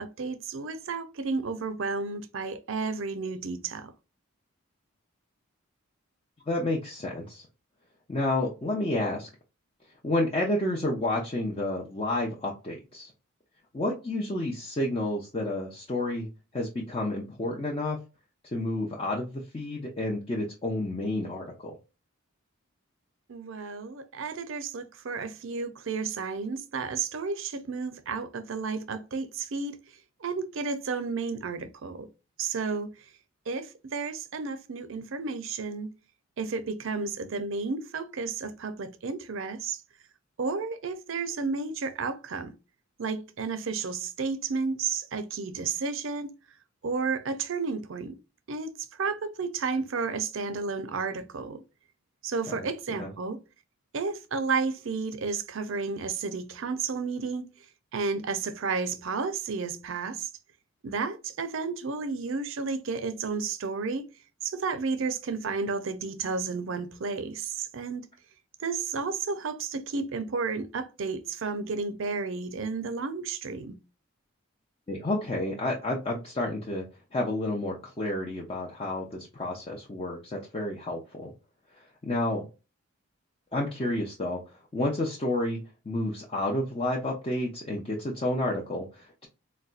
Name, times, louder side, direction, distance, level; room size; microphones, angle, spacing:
voice 1, 0.0-3.9 23.3-29.8 30.2-32.1 32.4-33.1 33.5-35.9 36.4-39.8 40.4-42.5 43.0-46.3 46.8-48.2 48.5-51.6 52.2-53.4 53.9-57.7 57.9-60.3 60.8-64.1 64.4-68.1 68.6-73.8, right 4 dB, 65° right, 0.5 m, -32 dB
voice 2, 6.5-7.5 8.1-9.3 10.0-13.1 13.7-16.3 16.5-18.0 18.4-21.8 52.5-52.7 53.0-53.1 74.9-76.9 77.1-81.3 81.8-82.5 83.5-85.6 85.9-89.3, left 1 dB, 25° left, 0.5 m, -30 dB
4.0 x 2.2 x 2.4 m
head